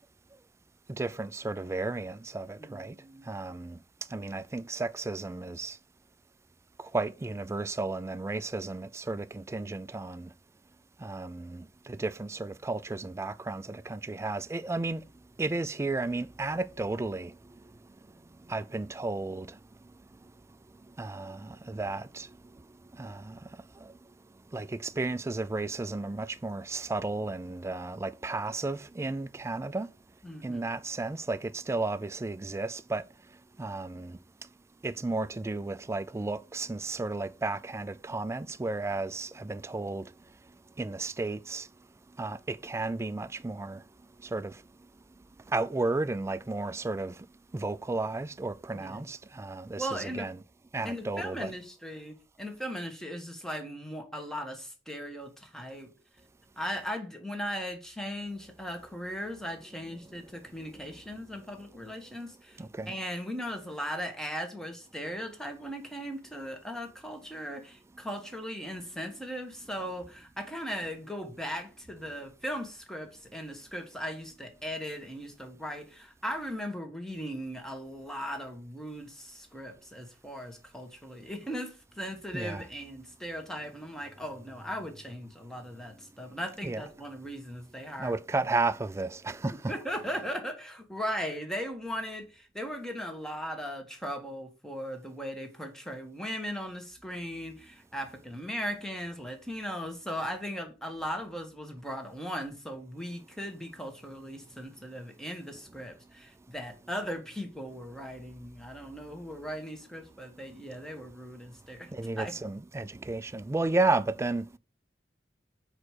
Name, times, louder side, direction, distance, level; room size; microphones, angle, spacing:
voice 1, 0.9-2.9 3.3-3.8 4.1-5.8 6.8-10.3 11.0-15.0 15.4-17.3 18.5-19.5 21.0-22.3 23.0-23.4 23.8-23.9 24.5-29.9 30.4-33.0 33.6-34.2 34.8-40.0 40.8-41.7 42.2-43.8 44.3-44.5 45.5-47.1 47.5-50.4 50.7-51.5 62.6-62.9 82.3-82.7 86.6-86.8 88.0-89.7 111.9-114.5, right 3 dB, 15° right, 0.3 m, -33 dB
voice 2, 2.6-3.3 30.2-30.7 48.7-49.1 49.8-50.3 50.8-55.9 56.6-88.2 89.7-111.9 112.2-112.3, equal, 5° left, 1.3 m, -38 dB
5.0 x 4.8 x 6.2 m
head